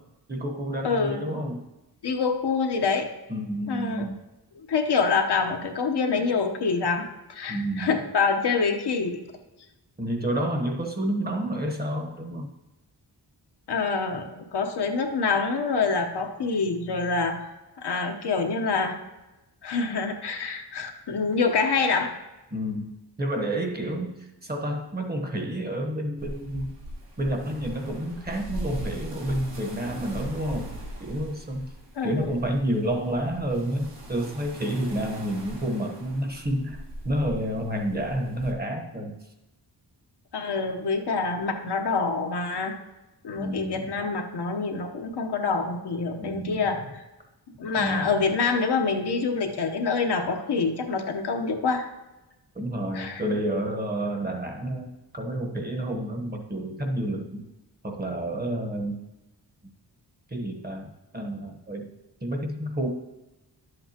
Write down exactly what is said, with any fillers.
Đi Goku đang ừ. đúng không? Đi Goku gì đấy. Ừ. Ừ. Thế kiểu là cả một cái công viên đấy nhiều khỉ lắm. Ừ. Vào chơi với khỉ. Thì chỗ đó hình như có suối nước nóng rồi hay sao đúng không? À, có suối nước nóng rồi là có khỉ rồi là à, kiểu như là nhiều cái hay lắm. Ừ. Nhưng mà để ý kiểu sao ta, mấy con khỉ ở bên bên bên Nhật nó nhìn nó cũng khác mấy con khỉ của bên Việt Nam mình đó đúng không? Kiểu sao ừ. kiểu nó cũng phải nhiều lông lá hơn á. Tôi thấy khỉ Việt Nam nhìn những khuôn mặt nó nó hơi hoang dã, nó hơi ác rồi. Ừ, với cả mặt nó đỏ mà thì Việt Nam mặt nó nhìn nó cũng không có đỏ gì ở bên kia. Mà ở Việt Nam nếu mà mình đi du lịch ở cái nơi nào có khỉ chắc nó tấn công chứ quá. Đúng rồi, tôi đi ở Đà Nẵng có mấy con khỉ nó hung nó mặc dù khách du lịch, hoặc là ở cái gì ta à, ở trên mấy cái khu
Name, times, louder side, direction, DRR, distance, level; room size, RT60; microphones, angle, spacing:
voice 1, 0.3-1.7 3.3-4.2 7.5-8.0 10.0-12.5 22.5-26.7 27.2-30.7 31.0-31.7 32.0-39.2 43.4-43.9 46.2-46.7 47.8-48.1 52.5-54.9 55.1-57.4 57.8-59.0 60.3-61.9 62.2-62.9, right 1 dB, 25° right, 3 dB, 1.1 m, -29 dB
voice 2, 0.8-1.2 2.0-3.1 3.7-4.0 4.7-9.2 13.7-17.4 17.8-19.0 19.6-22.1 32.0-32.3 40.3-42.8 43.2-47.0 47.6-51.9 52.9-53.2, left 4 dB, 70° left, 2 dB, 1.0 m, -26 dB
sound 1, 26.2-38.5, right 1 dB, 80° right, 2.2 m, -40 dB
11.0 x 7.9 x 2.9 m, 1.0 s
wide cardioid pair, 125°, 41 cm